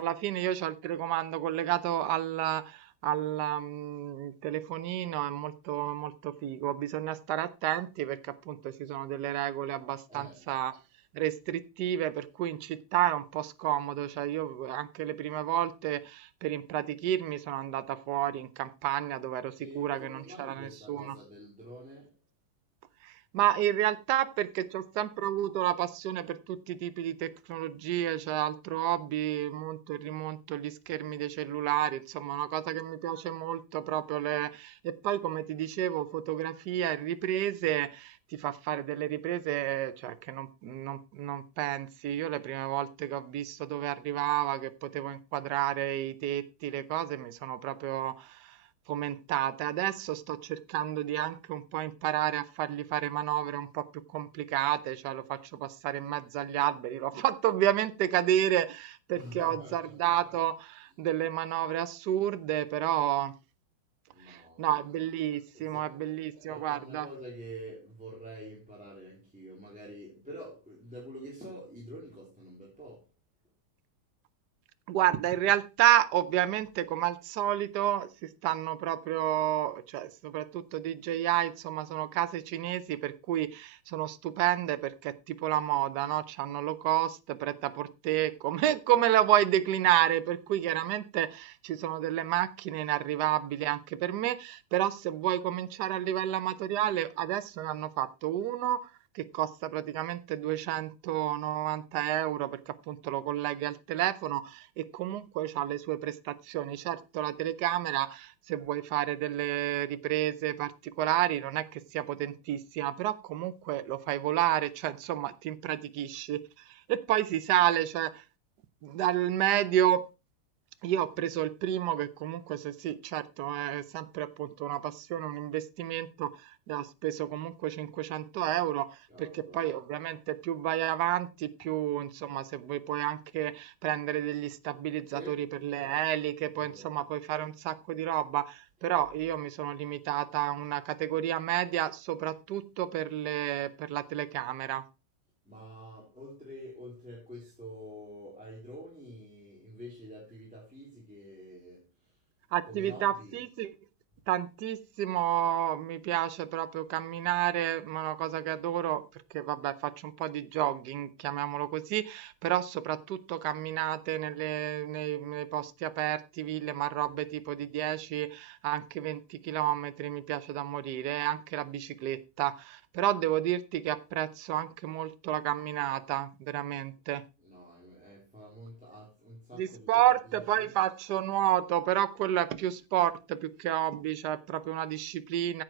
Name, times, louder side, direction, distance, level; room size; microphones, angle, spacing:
voice 1, 0.0-10.8 11.1-21.1 23.0-48.6 48.9-53.8 54.1-63.3 64.2-67.1 74.9-118.2 118.8-120.1 120.8-144.8 152.5-153.7 154.3-159.0 159.3-177.2 179.6-185.6, right 12 dB, 65° right, 1.1 m, -31 dB
voice 2, 10.1-10.5 19.6-22.1 59.1-59.9 64.1-64.9 65.5-73.1 129.1-129.6 135.0-135.4 136.5-136.9 145.4-152.2 152.6-153.4 177.4-180.7, equal, 5° right, 3.2 m, -47 dB
9.8 x 7.7 x 4.5 m
omnidirectional pair, 2.3 m